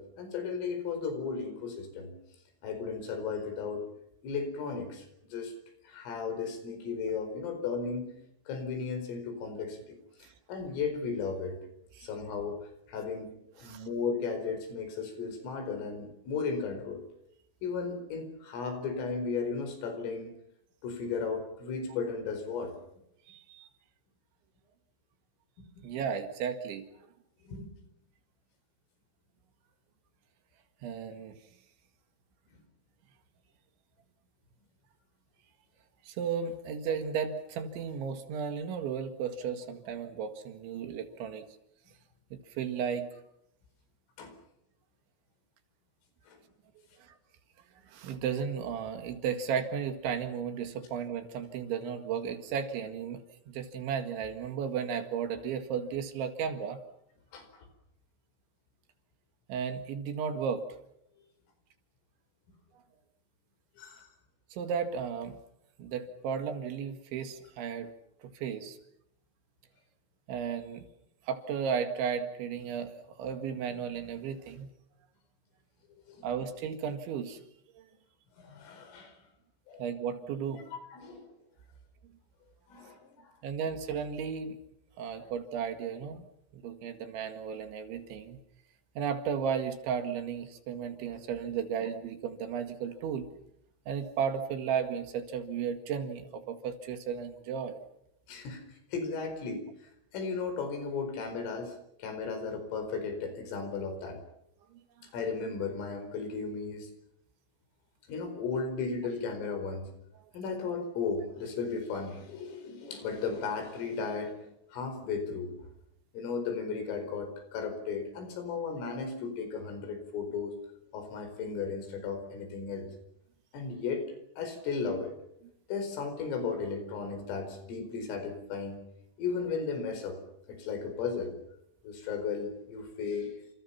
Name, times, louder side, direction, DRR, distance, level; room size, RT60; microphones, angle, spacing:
voice 1, 0.0-2.1 2.6-3.9 4.2-5.5 5.8-8.1 8.5-11.6 12.0-12.6 12.9-13.3 13.6-17.0 17.6-20.4 20.8-22.7 25.6-25.8 27.5-27.7 32.5-32.6 44.2-44.3 46.3-46.4 57.3-57.7 63.8-64.1 76.1-76.3 78.4-79.2 79.7-79.8 80.5-81.3 82.7-83.3 98.3-99.7 100.1-104.2 105.1-106.9 108.1-109.9 110.3-115.5 116.1-120.6 120.9-122.9 123.5-124.1 124.4-125.1 125.7-128.8 129.2-130.2 130.5-131.4 131.8-133.3, left 5 dB, 80° left, 7 dB, 7.3 m, -35 dB
voice 2, 23.3-23.7 25.8-26.9 30.8-31.4 36.0-41.5 42.3-43.1 47.0-47.2 47.9-53.2 53.5-56.8 59.5-60.7 64.5-65.4 65.8-67.9 68.3-68.8 70.3-70.9 71.2-74.7 76.2-77.4 77.8-77.9 79.8-80.6 83.4-84.6 85.0-86.2 86.5-88.4 89.0-93.3 93.9-97.8 104.7-105.1, right 7 dB, 70° right, 7 dB, 4.1 m, -34 dB
29.5 x 28.0 x 5.9 m, 0.78 s
omnidirectional pair, 5.7 m